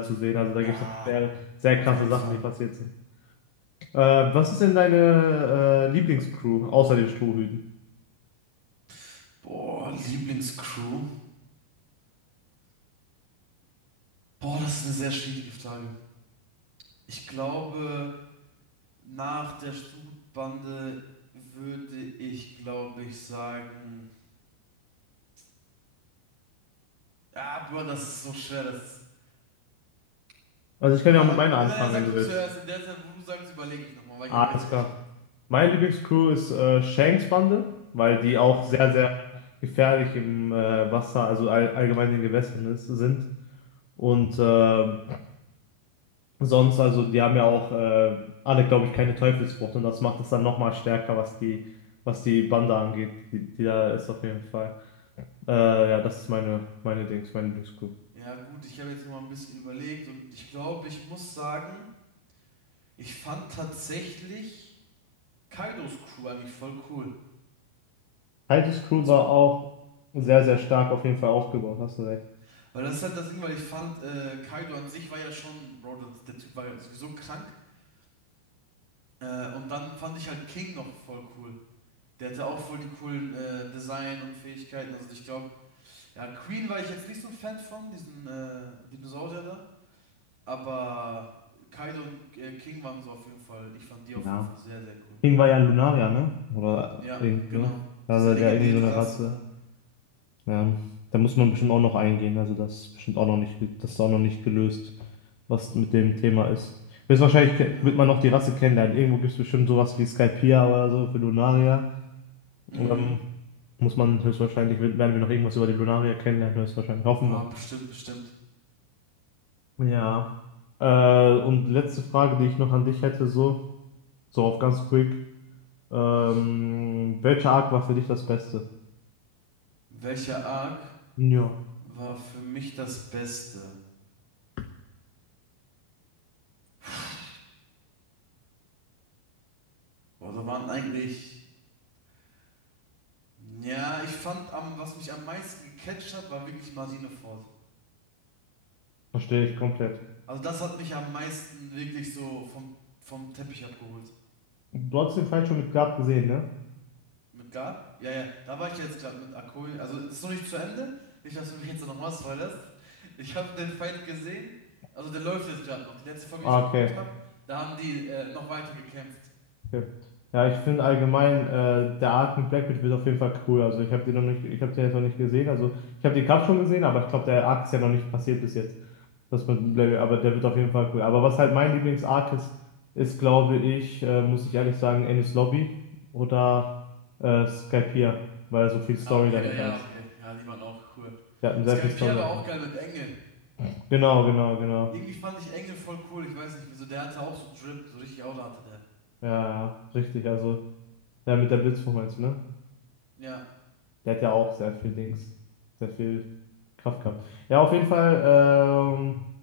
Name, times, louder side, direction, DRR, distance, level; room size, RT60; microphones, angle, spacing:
voice 1, 0.0-0.8 1.1-2.9 3.9-7.7 30.8-32.3 34.3-34.9 35.5-43.3 44.0-45.2 46.4-51.6 52.1-54.7 55.5-57.9 68.5-69.7 70.1-72.2 94.2-94.5 95.2-97.7 98.1-99.3 100.5-100.8 101.1-104.8 105.5-111.9 112.7-113.2 113.8-117.4 119.8-120.3 120.8-123.6 124.3-125.2 125.9-128.7 131.2-131.6 149.1-150.0 154.7-156.5 166.4-167.0 169.7-169.9 170.3-178.7 179.3-182.5 183.0-185.7 186.1-186.7 187.2-188.2 188.5-189.8 191.4-192.2 193.6-194.9 199.2-200.7 201.3-202.4 204.1-205.2 205.8-206.3 206.9-209.2, left 10 dB, 80° left, 6 dB, 2.5 m, -23 dB
voice 2, 0.6-1.1 1.9-2.4 8.9-11.2 14.4-15.9 17.1-18.1 19.0-21.0 21.3-24.1 27.3-29.0 31.1-34.8 38.6-38.8 58.1-61.9 63.0-64.7 65.5-67.1 69.0-69.1 72.4-76.1 76.4-77.5 79.2-81.5 82.2-85.4 85.8-89.6 90.5-91.3 91.6-95.2 97.0-97.2 97.5-97.8 98.1-99.4 107.7-108.0 112.7-113.1 117.2-118.3 126.3-126.4 129.9-130.9 131.8-133.8 136.8-137.4 140.2-141.4 143.4-147.4 150.3-152.7 153.0-154.0 157.3-157.7 158.0-164.6 164.9-167.0 167.5-169.1 179.6-179.9 189.1-191.1 191.7-193.2 194.9-198.8 203.2-203.4, right 3 dB, 50° right, -1 dB, 2.9 m, -36 dB
16.0 x 9.4 x 9.5 m, 0.89 s
omnidirectional pair, 5.6 m